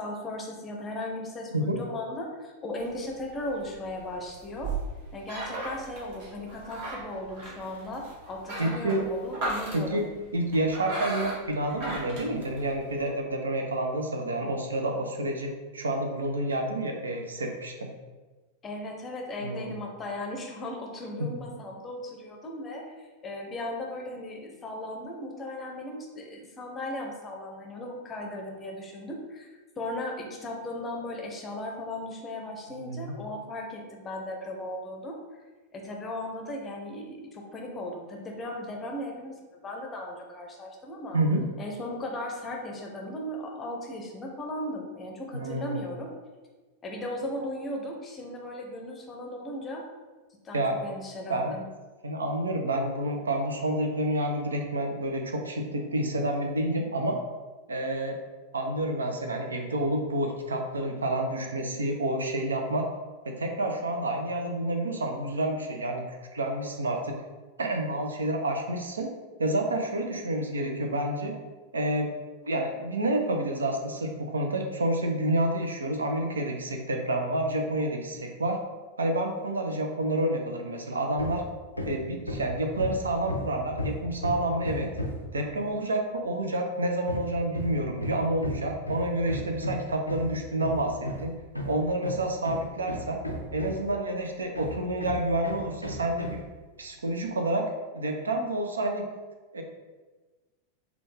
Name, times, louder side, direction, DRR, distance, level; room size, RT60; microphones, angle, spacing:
voice 1, 0.0-4.7 5.1-10.1 18.6-22.8 23.2-35.2 35.7-39.4 39.6-41.2 41.6-46.1 46.8-49.8 50.4-51.7, left 1 dB, 20° left, 1 dB, 0.6 m, -37 dB
Squeaky Chair, 2.8-13.1, right 2 dB, 45° right, 1.3 m, -37 dB
voice 2, 8.6-9.0 9.7-10.0 10.3-17.9 19.4-19.7 21.2-21.3 32.8-33.2 41.1-41.4 45.3-45.8 50.5-50.8 51.3-51.5 52.0-57.2 57.7-58.2 58.5-62.9 63.2-67.2 67.6-69.1 69.4-71.4 71.7-72.1 72.5-78.6 79.0-81.4 81.8-84.9 85.3-91.4 91.7-93.2 93.5-96.4 96.8-99.1 99.5-99.6, right 1 dB, 75° right, 3 dB, 0.5 m, -29 dB
Hammer, 81.2-81.5 81.7-85.3 87.1-94.0 94.5-96.5, equal, 90° left, 0.4 m, -35 dB
4.0 x 2.3 x 3.2 m, 1.3 s
figure-of-eight pair, 90°, 0 cm